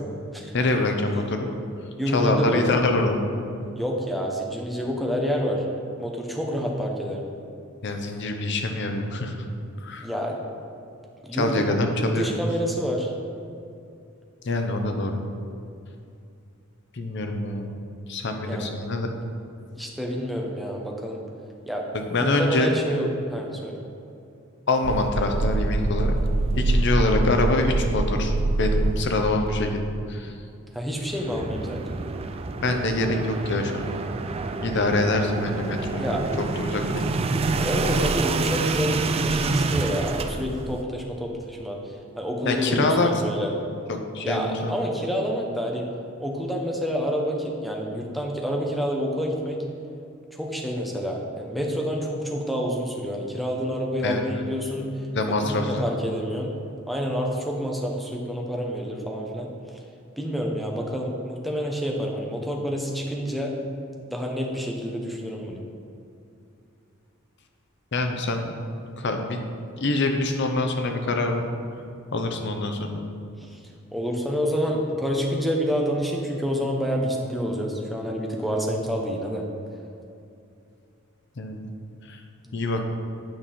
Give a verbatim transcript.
Nereye bırakacağım motoru? Yumruğunda Çalarlar giderler bırakırım. orada. Yok ya, zincirleyecek o kadar yer var. Motoru çok rahat park eder. Ya zincir bir işe mi yarıyor? Ya Çalacak adam yumruğunun çalıyor. dış kamerası var. Yani o da doğru. Bilmiyorum ya. Sen Ya bilirsin yine de. işte bilmiyorum ya, bakalım. Ya Bak ben muhtemelen önce şey yok. Ha söyle. almaman taraftarıyım ilk olarak. İkinci olarak araba üç motor. Benim sıralamam bu şekilde. Ha hiçbir şey mi almayayım zaten? Ben de gerek yok ya şu an. İdare edersin bence metro. Ya Çok da uzak değil. evet tabii çok güzel istiyor ya. Sürekli toplu taşıma toplu taşıma. Hani Ya okulda geliyorsun mesela. kiralarsan çok şey Ya olmaz. ama kiralamak da hani okuldan mesela araba ki yani yurttan ki araba kiralayıp okula gitmek çok şey mesela. Yani metrodan çok çok daha uzun sürüyor. Yani kiraladığın arabayı Evet. almaya gidiyorsun. Bir de Okulda masraflı. park edemiyorsun. Aynen, artı çok masraflı, sürekli ona para mı verilir falan filan. Bilmiyorum ya, bakalım. Muhtemelen şey yaparım, hani motor parası çıkınca daha net bir şekilde düşünürüm bunu. Yani sen ka- bir, iyice bir düşün ondan sonra bir karar alırsın ondan sonra. Olur, sana o zaman para çıkınca bir daha danışayım, çünkü o zaman bayağı bir ciddi olacağız. Şu an hani bir tık varsayımsal da yine de. Yani iyi bak.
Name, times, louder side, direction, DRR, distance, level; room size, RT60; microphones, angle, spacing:
voice 1, 0.5-1.5 2.1-3.2 7.8-9.3 9.8-10.1 11.3-12.3 14.4-15.1 16.9-17.7 18.1-19.1 21.9-22.7 24.7-26.1 26.5-30.4 32.6-33.9 34.6-36.1 36.6-37.0 42.4-43.3 43.9-44.7 54.0-54.4 55.1-55.7 67.9-68.5 69.0-69.4 69.8-71.4 72.1-73.0 81.4-81.6 82.1-82.2 82.5-82.8, left 2 dB, 55° left, 4 dB, 0.7 m, -25 dB
voice 2, 2.0-2.8 3.8-5.7 6.0-7.2 10.0-10.4 11.2-11.8 12.1-13.1 18.5-18.7 19.8-21.2 21.7-21.9 22.2-23.8 30.7-32.0 36.0-36.3 37.6-41.8 42.2-43.6 44.2-45.9 46.2-49.6 50.3-55.0 55.4-56.5 56.9-59.5 60.2-63.5 64.1-65.6 73.4-73.6 73.9-79.4 82.4-82.8, equal, ahead, 0 dB, 0.8 m, -28 dB
sound 1, 24.8-29.5 30.9-40.8, right 3 dB, 30° right, 0.3 m, -26 dB
8.8 x 5.4 x 4.3 m, 2.6 s
head